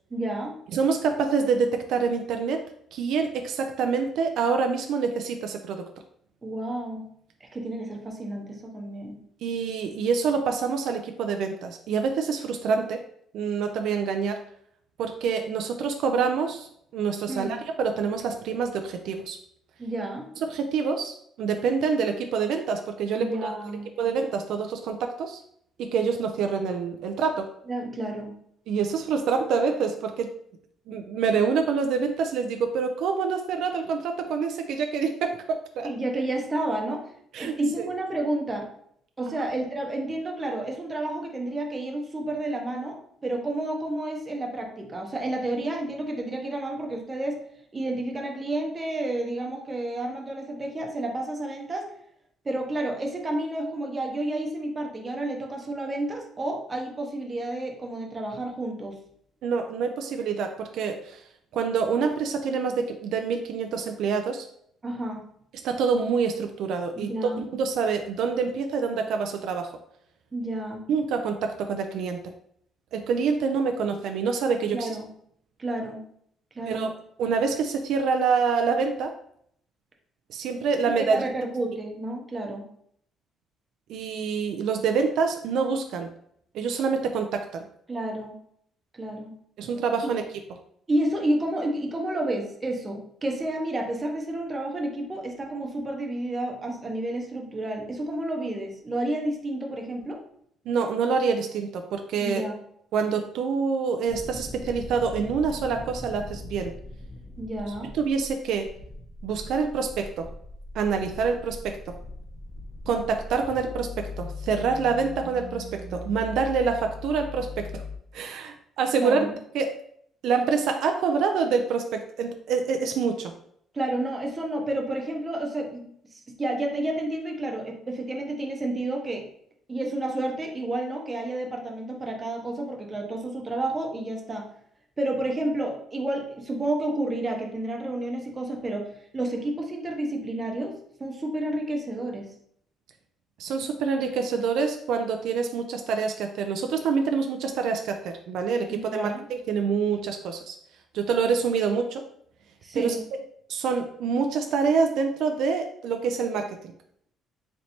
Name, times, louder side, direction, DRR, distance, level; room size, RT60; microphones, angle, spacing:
voice 1, 0.1-0.6 6.4-7.0 7.5-9.2 17.3-17.6 19.8-20.3 23.1-23.9 27.7-28.3 35.8-37.1 37.4-38.7 39.2-47.4 47.7-51.9 52.4-59.0 64.8-65.2 66.9-67.4 70.3-70.8 74.7-75.1 75.6-76.0 76.5-76.9 80.9-82.7 87.9-88.3 88.9-89.3 90.0-90.1 90.9-100.2 102.2-102.5 107.4-107.9 119.0-119.4 123.7-125.9 126.1-129.2 129.7-134.5 135.0-140.7 141.0-142.3 148.7-149.3 152.6-153.0, right 1 dB, 20° right, 1 dB, 0.7 m, -30 dB
voice 2, 0.7-2.6 2.9-5.8 9.4-13.0 13.3-14.4 15.0-19.4 20.4-23.5 24.0-25.4 25.8-27.5 28.7-30.3 30.9-35.9 37.3-37.9 39.2-39.4 59.4-61.2 61.5-64.4 65.6-69.7 70.9-72.2 72.9-74.9 76.7-76.9 77.2-79.2 80.3-81.2 83.9-86.1 86.5-87.7 89.6-90.3 100.7-102.5 102.9-106.7 107.9-108.7 109.2-110.3 110.7-111.9 112.9-117.8 118.1-119.2 119.5-119.8 120.2-123.3 143.4-150.6 150.9-152.0 152.7-153.0 153.5-156.7, right 5 dB, 70° right, 5 dB, 0.3 m, -26 dB
sound 1, 104.1-118.0, left 3 dB, 25° left, 0.6 m, -40 dB
4.1 x 3.2 x 2.8 m, 0.67 s
cardioid pair, 135°, 0 cm